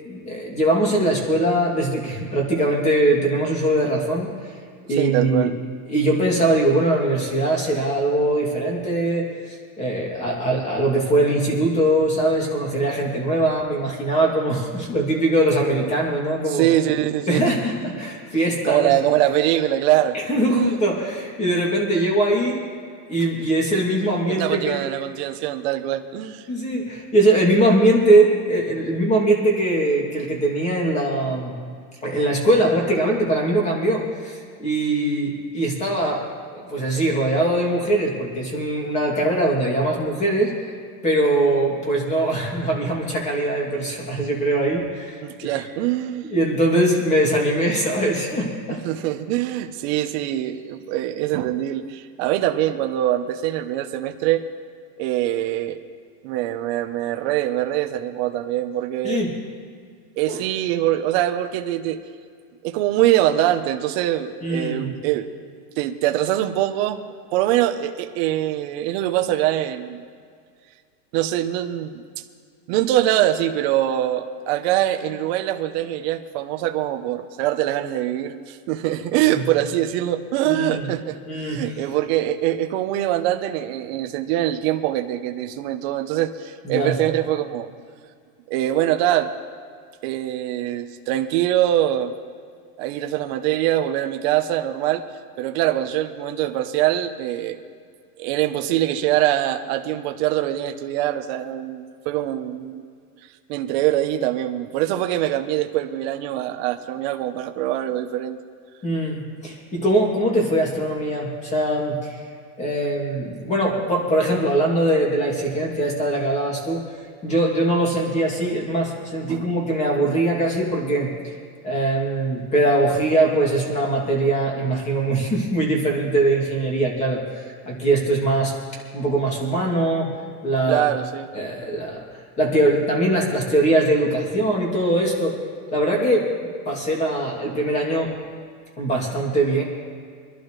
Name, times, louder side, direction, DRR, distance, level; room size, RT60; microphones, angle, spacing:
voice 1, 0.0-4.3 4.9-5.5 5.9-16.7 17.3-18.9 20.1-22.6 23.1-24.8 26.5-31.5 32.0-36.2 36.5-40.7 41.0-45.6 46.2-48.8 59.0-59.3 60.3-60.4 64.4-64.9 79.2-79.4 80.5-80.9 81.3-81.7 86.6-87.0 108.8-112.2 112.6-116.8 117.2-121.3 121.6-128.5 128.9-130.1 130.4-130.9 131.3-135.4 135.7-138.1 138.8-139.6, right 1 dB, 15° left, -1 dB, 2.8 m, -21 dB
voice 2, 4.9-5.5 16.5-17.4 18.6-20.2 20.5-20.8 24.3-26.5 32.1-32.2 45.2-46.3 48.8-54.4 55.0-55.8 56.2-59.2 60.2-62.0 62.6-65.3 65.8-67.0 67.3-70.0 71.1-72.0 72.7-87.7 88.5-89.3 90.0-92.1 92.8-95.1 95.4-97.6 98.2-102.8 103.5-108.4 119.3-119.5 130.7-131.3, right 13 dB, 40° right, 6 dB, 1.0 m, -23 dB
25.0 x 11.5 x 3.3 m, 2.1 s
supercardioid pair, 155°, 46 cm